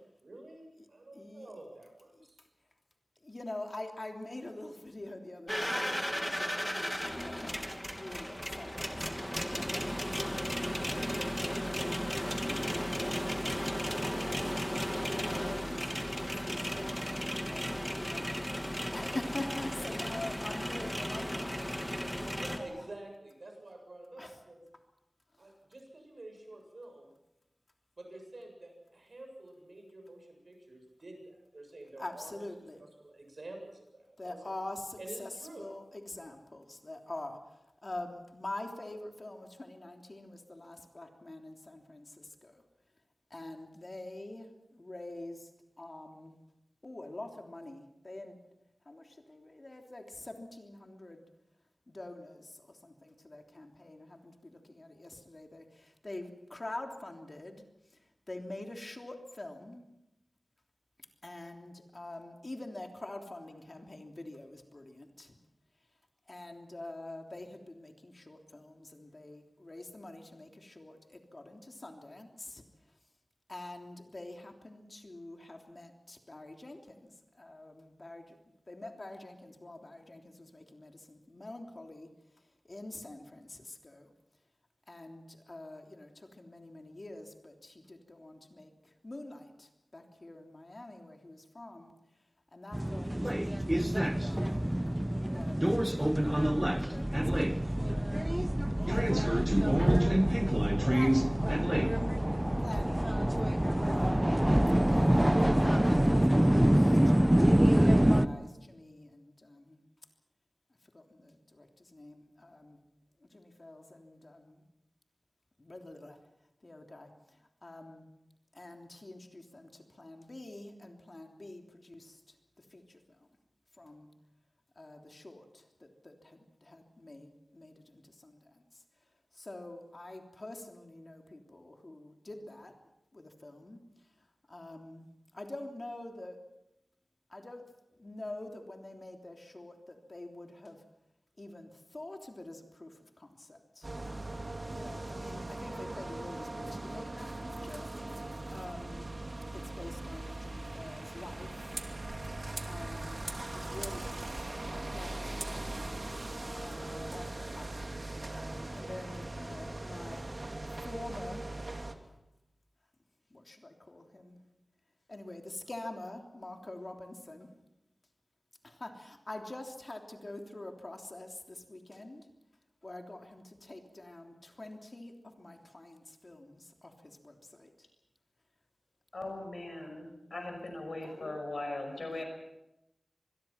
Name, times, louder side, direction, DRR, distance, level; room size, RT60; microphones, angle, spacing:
voice 1, 0.0-2.4 22.2-24.6 25.4-27.1 28.0-32.4 33.0-34.4 35.0-35.6, right 2 dB, 65° right, 3 dB, 7.6 m, -49 dB
voice 2, 1.1-1.5 2.1-2.3 3.2-11.2 11.8-13.2 13.5-14.5 14.8-21.7 22.6-22.9 24.2-24.4 25.4-25.5 32.0-32.8 34.2-37.4 37.8-42.6 43.3-45.5 45.8-46.4 46.8-48.4 48.8-51.2 51.9-57.6 57.9-58.0 58.3-59.8 61.2-65.4 66.3-72.6 73.5-82.1 82.6-84.1 84.9-91.9 92.5-97.5 97.8-98.0 98.8-99.1 99.8-100.1 100.9-101.4 102.6-103.1 103.8-104.4 104.9-107.2 107.6-109.8 110.9-112.8 113.2-114.6 115.6-116.2 116.6-118.0 118.5-123.0 123.8-124.1 124.7-128.8 129.3-132.7 133.1-133.8 134.5-135.0 135.3-136.4 137.3-137.7 138.0-140.8 141.4-149.1 149.5-151.8 152.6-153.3 153.5-154.5 154.9-155.4 156.5-160.2 160.8-161.5 163.3-164.4 165.1-167.5 168.6-172.3 172.8-177.7 181.0-181.4 181.9-182.2, left 2 dB, 50° left, 3 dB, 3.3 m, -46 dB
sound 1, 5.5-22.6, equal, 5° left, 2.9 m, -35 dB
sound 2, 92.7-108.3, right 1 dB, 15° right, 1.0 m, -26 dB
sound 3, 143.8-161.9, right 2 dB, 50° right, 2.5 m, -40 dB
voice 3, 179.1-182.2, left 2 dB, 75° left, 5 dB, 6.0 m, -39 dB
26.0 x 21.5 x 5.9 m, 0.90 s
wide cardioid pair, 50°, 0 cm